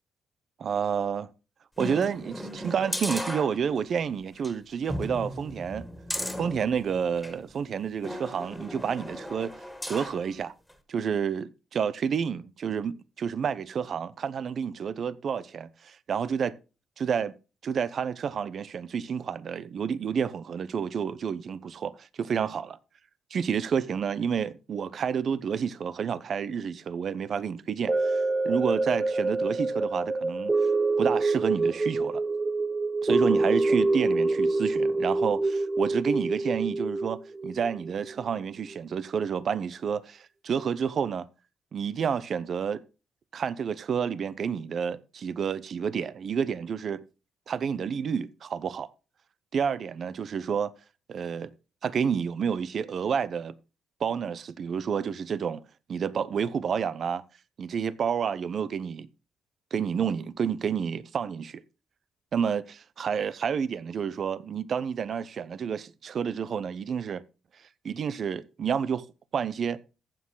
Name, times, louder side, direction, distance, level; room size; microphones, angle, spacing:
voice 1, 0.6-1.3 1.8-5.9 6.4-9.5 9.9-10.5 10.9-16.6 17.0-17.3 17.6-22.8 23.3-30.5 31.0-32.2 33.0-41.3 41.7-42.8 43.3-47.0 47.5-48.9 49.5-50.7 51.1-51.5 51.8-53.5 54.0-55.6 55.9-57.2 57.6-59.1 59.7-61.6 62.3-62.6 63.0-67.2 67.8-69.1 69.3-69.8, right 7 dB, 55° right, 0.8 m, -29 dB
sound 1, 1.8-4.0 4.4-4.5 4.9-7.4 8.0-10.2 10.7-10.8, equal, 5° left, 2.3 m, -36 dB
sound 2, 27.9-38.2 38.7-38.8, right 3 dB, 25° right, 1.1 m, -26 dB
14.5 x 7.5 x 3.9 m
cardioid pair, 90°, 0 cm